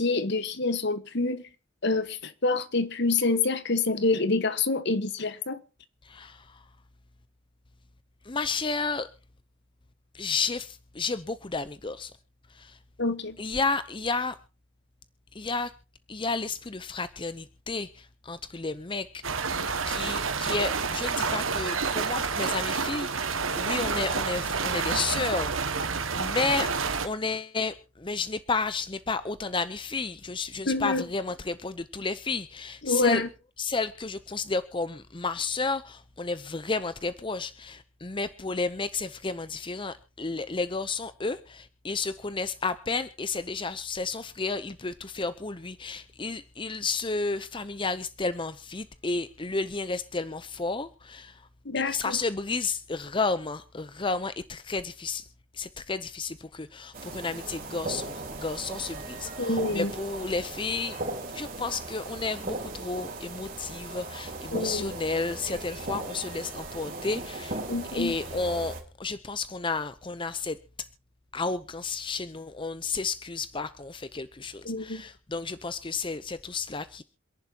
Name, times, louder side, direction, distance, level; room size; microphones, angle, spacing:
voice 1, 0.0-1.4 1.8-5.6 13.0-13.4 30.6-31.0 32.8-33.3 51.6-52.2 59.4-59.9 64.5-64.9 67.7-68.2 74.6-75.0, left 3 dB, 55° left, 1.4 m, -27 dB
voice 2, 6.0-6.6 8.3-9.1 10.1-12.1 12.5-12.8 13.4-14.4 15.3-15.7 16.1-19.5 19.9-25.5 26.2-26.7 27.0-33.2 33.6-51.4 51.9-55.2 55.5-61.0 61.3-67.6 67.9-68.7 69.0-70.6 71.3-77.0, left 4 dB, 25° left, 0.7 m, -32 dB
sound 1, 19.2-27.1, right 5 dB, 75° right, 1.8 m, -29 dB
sound 2, 56.9-68.8, right 2 dB, 40° right, 3.9 m, -37 dB
27.5 x 11.0 x 2.9 m
head